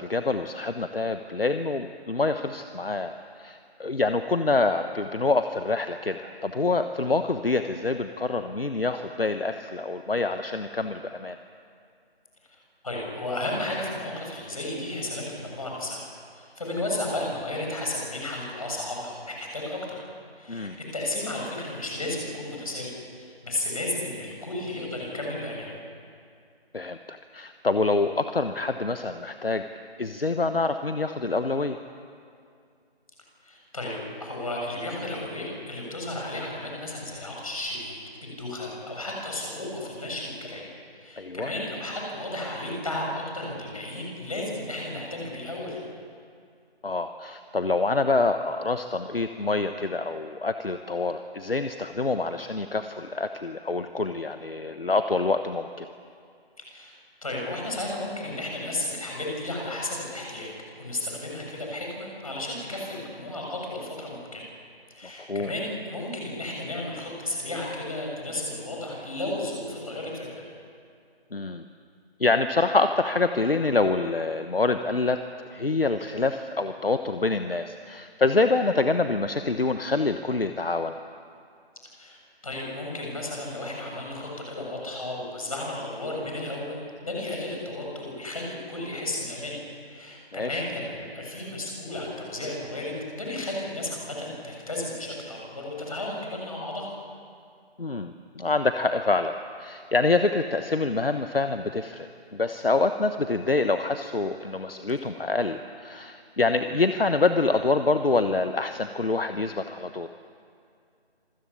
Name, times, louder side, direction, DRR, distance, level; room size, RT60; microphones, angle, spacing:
voice 1, 0.0-11.4 20.5-20.8 26.7-29.6 30.0-31.8 41.2-41.5 46.8-55.9 65.0-65.5 71.3-71.6 72.2-75.2 75.5-80.9 90.3-90.6 97.8-99.3 99.6-102.1 102.3-110.1, left 3 dB, 60° left, 8 dB, 1.2 m, -26 dB
voice 2, 12.8-16.0 16.3-20.0 20.4-22.9 23.2-25.7 33.4-37.9 38.2-40.6 41.0-45.8 56.6-57.0 57.2-60.5 60.8-64.4 64.9-70.3 82.0-82.2 82.4-89.5 89.8-96.9, left 1 dB, 35° left, -1 dB, 7.5 m, -33 dB
27.0 x 20.5 x 8.6 m, 2.3 s
figure-of-eight pair, 175°, 32 cm